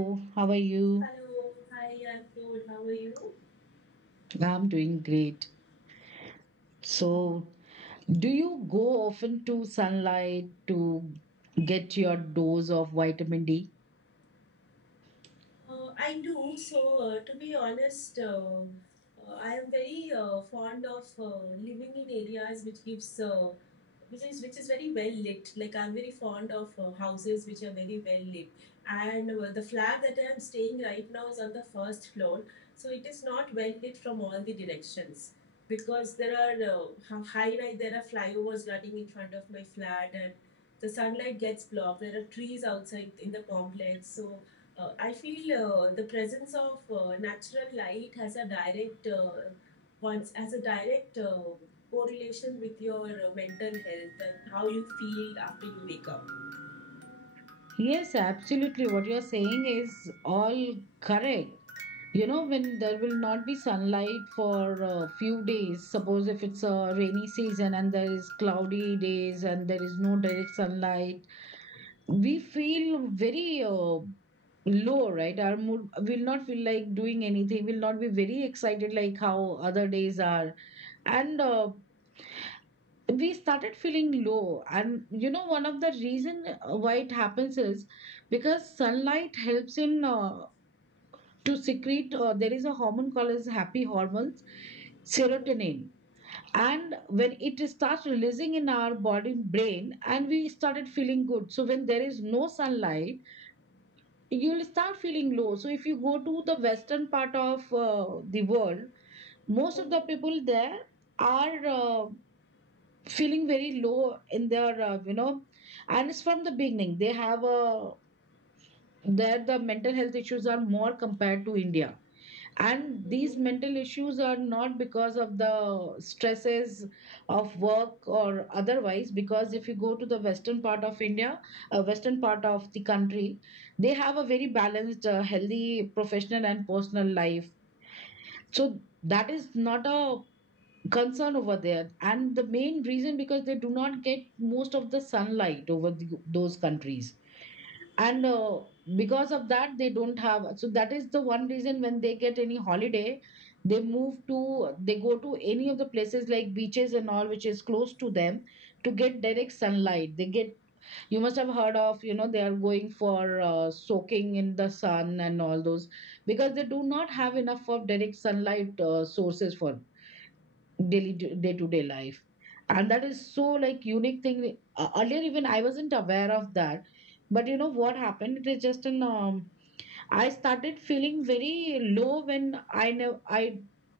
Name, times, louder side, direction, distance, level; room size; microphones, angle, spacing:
voice 1, 0.0-1.0 4.3-5.3 5.9-6.4 6.8-11.2 11.6-13.6 57.8-61.6 62.1-74.1 74.7-81.8 82.2-82.6 83.1-90.5 91.4-95.9 96.2-103.5 104.3-110.8 111.2-112.2 113.1-117.9 119.0-122.0 122.2-137.4 137.8-140.2 140.8-160.5 160.8-170.3 170.8-172.2 172.4-176.8 177.3-179.5 179.8-183.7, right 3 dB, 35° right, 0.4 m, -29 dB
voice 2, 1.0-3.3 7.1-7.3 15.7-18.8 19.2-23.6 24.1-28.5 28.9-32.4 32.8-35.1 35.7-40.3 40.8-44.4 44.8-49.6 50.0-51.6 51.9-57.0 94.5-94.6 95.2-95.4 105.3-105.4 109.7-110.0 123.0-123.4 147.8-147.9, left 3 dB, 60° left, 0.7 m, -34 dB
gentle music box, 53.5-60.4 61.2-70.6, right 4 dB, 75° right, 1.3 m, -47 dB
3.3 x 2.7 x 4.5 m
head